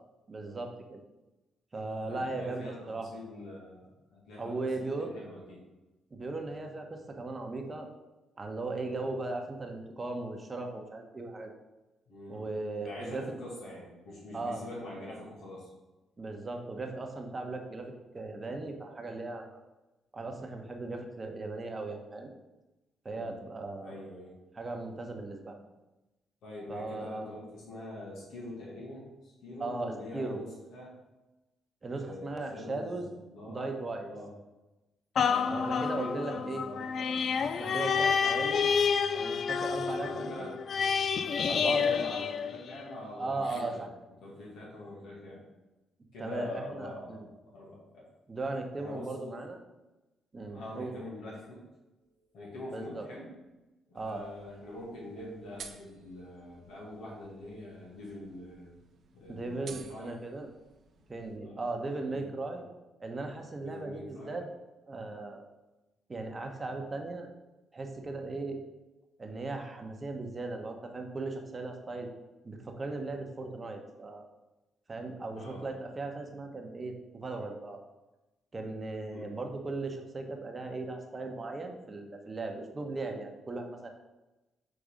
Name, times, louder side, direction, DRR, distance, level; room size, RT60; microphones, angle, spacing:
voice 1, 0.3-1.0 1.7-3.1 4.4-5.1 6.1-7.9 8.4-11.5 12.3-13.4 14.3-14.7 16.2-19.6 20.1-22.3 23.0-24.0 24.5-25.6 26.7-27.3 29.6-30.4 31.8-33.1 33.5-34.1 35.5-36.6 37.6-38.7 39.1-40.5 41.5-42.1 43.2-43.9 46.2-47.2 48.3-49.6 50.3-51.0 52.7-53.0 53.9-54.2 59.3-60.5 61.1-62.7 63.0-64.4 64.9-65.4 66.1-67.3 67.7-68.6 69.2-72.1 72.4-74.3 74.9-77.8 78.5-83.9, right 2 dB, 30° right, 3 dB, 1.0 m, -37 dB
voice 2, 1.7-5.6 12.1-12.5 12.8-15.7 23.1-23.3 23.8-24.4 26.4-31.0 31.9-34.3 35.2-37.3 40.0-40.9 41.3-43.9 44.2-45.4 46.1-48.0 48.8-49.4 50.5-51.6 52.0-53.4 53.9-58.7 59.1-60.2 61.4-61.6 62.0-62.2 63.6-64.4 75.3-75.7 79.1-79.3, left 1 dB, 80° left, -5 dB, 2.0 m, -44 dB
sound 1, 35.2-43.0 43.5-43.6, left 6 dB, 55° left, 0.3 m, -29 dB
sound 2, 53.9-61.4, right 5 dB, 60° right, 0.7 m, -54 dB
5.3 x 3.9 x 5.0 m, 1.0 s
cardioid pair, 90°, 0 cm